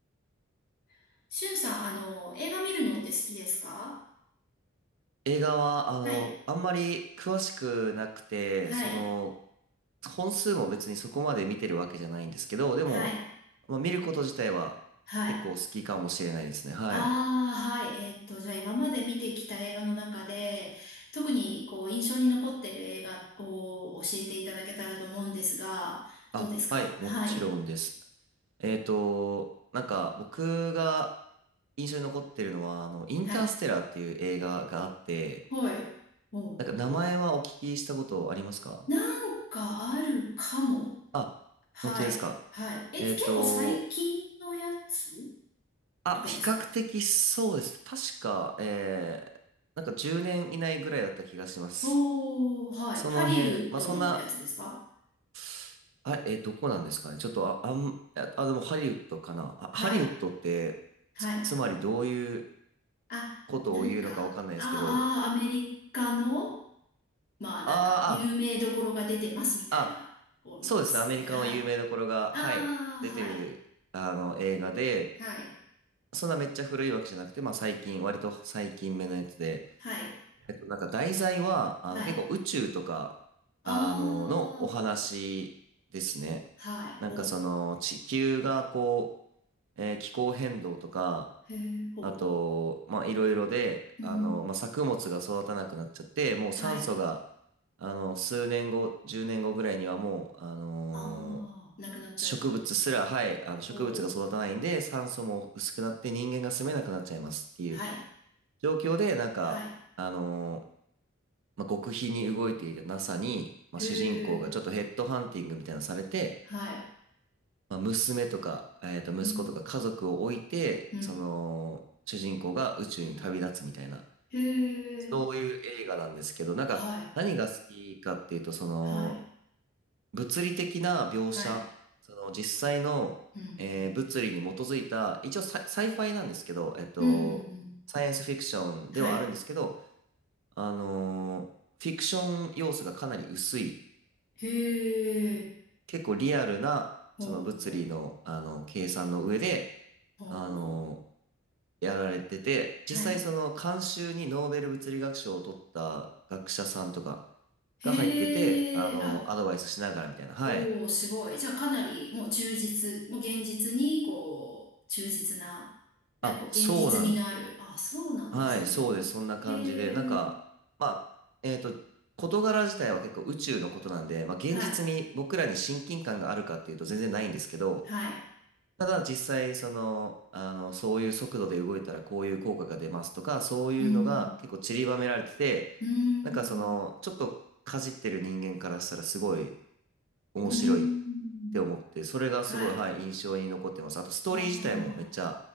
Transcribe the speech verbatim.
しゅんさん、あの、映画見るのって好きですか？映画は、あの、はい。あんまり詳しくなくて、そはい。の、本数も別にそこまで見てるわけじゃないんですけど、でも、はい。まあ、見ること自体ははい。結構好きかもしれないですね。はい。ああ、はい。えーっと、じゃあ今まで見てきた映画の中で、特にこう印象に残ってる映画を教えていただけたらと思うんですが、どうであ、はい、すか？もちろはい。んです。えっと、なんか僕が印象に残ってるのは、あの、インターステはい。ラーっていう映画があって、はい。なんかお、名前はお聞きしたことありますか？なんかあるかも。あ、本当はい。ですか？はい。え、えっ結構最と、近のやつとあ、比かですか？較的そうです。確か、えー、なんかじゅうねん以内ぐらいだった気がします。おー、はい。そハリの辺、まあウッドそんな、のやつですか？あ、えーどこなんですかね。ちょっと、あ、あん、あ、あでもハリウッドかな。あ、ハリウッドはい。って、つ、つまはい。りどういうこあ、とを言うのかわかんなんか、ないですけど、ああ、アメリカの、まあなんか、有あ名どころが出てますみたいあ、な方そうですね。アメリですね。カの有名はい。どころが、はい、出てある、あの、映画あ、はい。はで、い。そんなめっちゃ古いわけじゃなくて、まあ最近、割と最近目のやつで、はい。えっと、なんか題材は、あの、結構はい。宇宙とか、あの、のおあ話ですね。あ、はい。なんかそお、の、地球がこう、えー気候変動とか、へえ、あほと、まあいろいろで、う。うあの、まあん。作物が育たなくなっちゃって、もう酸素はい。が、あの、数年後、じゅうねんごぐらいにはもう、あのああ、なくなっちゃ植物う。すら、はい、あの植物が育たないんで、酸素も薄くなって人間が住めなくなっちゃいますっていうはい。状況で、なんか、はい。あのまあ、極秘に動いている ナサ に、まあ、へ主人公がちょっとヘえ、ッドハンティングみたいなのされて、はまあ、娘とか、えっと、い。う息子とかん。家族を置いて、そうん。の、主人公が宇宙に旅立つみたいな、へそうえ、いう映画なんですけど、なんか、は何が好きかっていうと、そい。の、は物理的な描い。は写、い。その実際の、うん。えー物理に基づいた、一応サイ、サイファイなんですけど、えっうん。うん。うと、ん。サイエンスフィクションではあるんですはい。けど、あのーフィクション要素がかなり薄い、へえ、結構リアルな、そのほ物理の、あの、計算の上で、う。あはのーやられてて、あ。実際そはい。の監修にノーベル物理学賞を取った学者さんとかが入ってて、あへえ、の、アドあ、バイスしながらみたいな、はい。おお、すごい。じゃあかなりもう忠実、もう現実にこう、忠実な、なんかこうあ、現そうなん、実味のある。あ、そうなんではい、すね。そうです。そんな感じで。なんへえ、か、まあ、えっと、事柄自体は結構宇宙のことなんで、まあ、現実はい。に僕らに親近感があるかっていうと全然ないんですけど、はい。ただ実際、その、あの、そういう速度で動いたらこういう効果が出ますとか、そうういうのがん。結構散りばめられてて、うなんかそん。の、ちょっとかじってる人間からしたらすごい面う白いってん。思って、それがすごい、はい、はい、印象に残ってます。あと、ストーリー自体もめっちゃ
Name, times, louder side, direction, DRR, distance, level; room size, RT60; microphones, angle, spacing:
voice 1, 1.3-4.0 6.0-6.3 8.7-9.1 12.9-13.2 15.1-15.5 16.9-27.5 33.3-33.5 35.5-35.9 36.3-37.1 38.9-41.0 41.7-42.3 42.5-45.3 46.2-46.5 51.8-54.3 54.6-54.8 59.7-60.1 61.2-61.5 63.1-63.4 63.7-64.3 64.6-66.6 67.4-70.0 70.4-70.7 71.1-71.6 72.3-73.4 75.2-75.5 79.8-80.2 81.9-82.2 83.6-84.8 86.6-87.5 91.5-92.3 94.0-94.4 96.6-96.8 100.9-102.4 103.7-104.1 107.7-108.0 109.5-109.7 113.8-114.5 116.5-116.8 119.2-119.5 120.9-121.2 123.0-123.3 124.3-125.1 126.7-127.1 128.8-129.2 131.3-131.6 133.3-133.9 137.0-137.7 138.9-139.3 144.4-145.5 147.2-147.8 150.2-150.8 152.9-153.2 157.8-159.2 160.4-165.7 166.2-169.1 169.5-170.3 174.5-174.8 177.9-178.2 183.8-184.3 185.8-186.7 190.4-191.6 192.5-192.7 194.3-195.0, left 2 dB, 50° left, -1 dB, 0.7 m, -33 dB
voice 2, 5.3-9.3 10.0-13.1 13.7-14.7 15.4-17.1 26.3-26.4 26.7-27.1 27.4-27.9 28.6-29.5 29.7-31.1 31.8-35.4 36.7-38.8 41.1-41.3 41.8-42.3 43.0-43.8 46.0-49.2 49.8-51.9 53.0-54.2 55.3-55.7 56.0-60.7 61.4-62.4 63.5-65.0 67.7-68.2 69.7-69.9 70.6-72.7 73.0-73.6 73.9-75.1 76.1-79.6 80.6-83.1 83.7-85.5 85.9-86.4 87.0-89.1 89.8-91.3 92.0-97.2 97.8-101.4 102.2-107.8 108.6-109.6 110.0-110.6 111.6-116.3 117.7-120.8 121.1-121.8 122.1-124.0 125.1-126.8 127.2-129.1 130.1-131.6 132.1-133.1 133.6-137.4 137.9-139.7 140.6-141.4 141.8-143.7 145.9-146.9 147.3-149.6 150.3-151.0 151.8-157.2 157.8-158.1 158.3-160.7 166.2-167.1 168.3-170.3 170.8-171.0 171.4-171.7 172.2-177.8 178.8-184.3 184.6-185.6 186.3-187.3 187.7-189.5 190.3-190.8 191.5-195.3, right 5 dB, 70° right, 6 dB, 0.4 m, -32 dB
5.9 x 2.0 x 2.5 m, 0.71 s
head